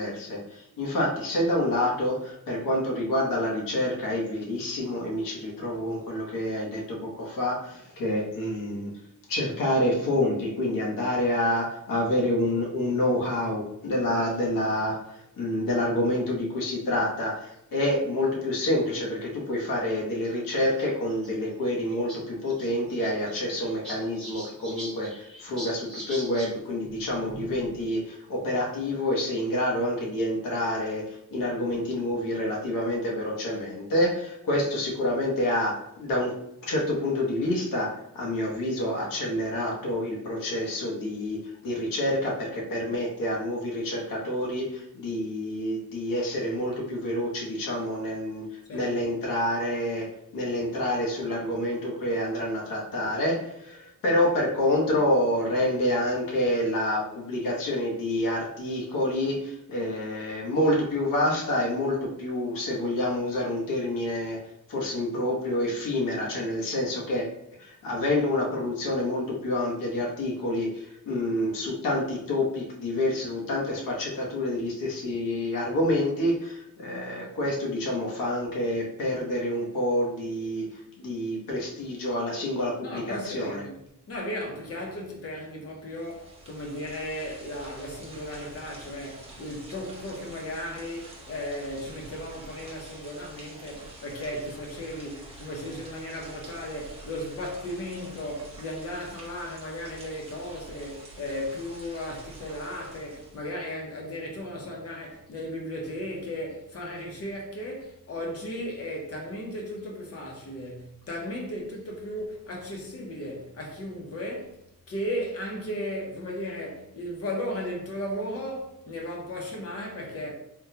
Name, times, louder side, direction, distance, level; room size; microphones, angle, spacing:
voice 1, 0.0-8.9 9.3-36.3 36.6-41.4 41.6-50.1 50.3-64.4 64.7-67.3 67.6-80.6 81.0-83.5, left 1 dB, 85° left, 0.9 m, -28 dB
Great Shearwater (Puffinus gravis) seabird calls, 17.4-17.8 18.7-18.8 19.0-19.1 20.2-20.3 20.7-21.3 21.6-21.7 21.9-22.2 22.5-26.5 26.8-27.9, right 1 dB, ahead, 1.1 m, -42 dB
voice 2, 48.7-49.1 82.8-114.6 114.9-120.3, equal, 45° left, 0.8 m, -35 dB
sound 1, 85.9-103.5, right 2 dB, 20° right, 0.7 m, -47 dB
3.5 x 2.2 x 2.7 m
wide cardioid pair, 175°, 33 cm